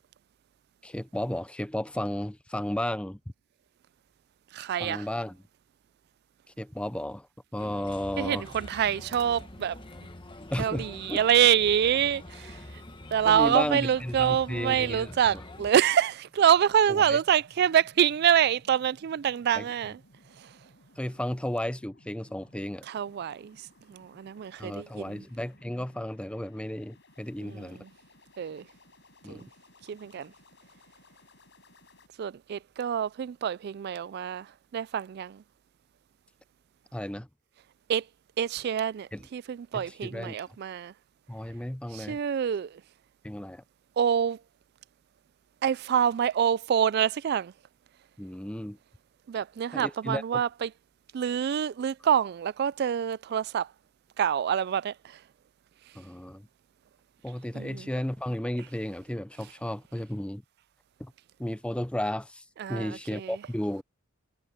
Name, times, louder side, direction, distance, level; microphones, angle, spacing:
voice 1, 0.8-3.2 4.8-5.4 6.6-7.3 7.5-8.5 10.5-11.2 13.2-15.4 16.9-17.2 19.5-19.7 21.0-22.8 24.6-27.8 29.2-29.4 36.9-37.3 39.1-39.3 39.7-40.4 41.3-42.2 43.2-43.6 48.2-48.8 49.7-50.4 55.9-56.5 57.2-60.4 61.0-61.1 61.4-62.4 62.7-63.8, left 1 dB, 5° left, 0.5 m, -33 dB
voice 2, 4.5-5.0 8.2-9.8 10.6-12.6 13.1-20.0 22.9-23.6 23.9-25.2 27.5-27.7 28.4-28.6 29.3-29.5 29.9-30.3 32.2-34.5 34.7-35.4 37.9-38.0 38.4-40.9 41.9-42.7 44.0-44.4 45.6-47.5 49.3-50.7 51.1-53.7 54.2-54.9 57.5-57.9 62.6-63.3, right 8 dB, 50° right, 0.3 m, -26 dB
Bird, 7.6-15.7, left 1 dB, 25° left, 1.2 m, -45 dB
sound 1, 15.6-32.1, left 2 dB, 60° left, 6.4 m, -60 dB
head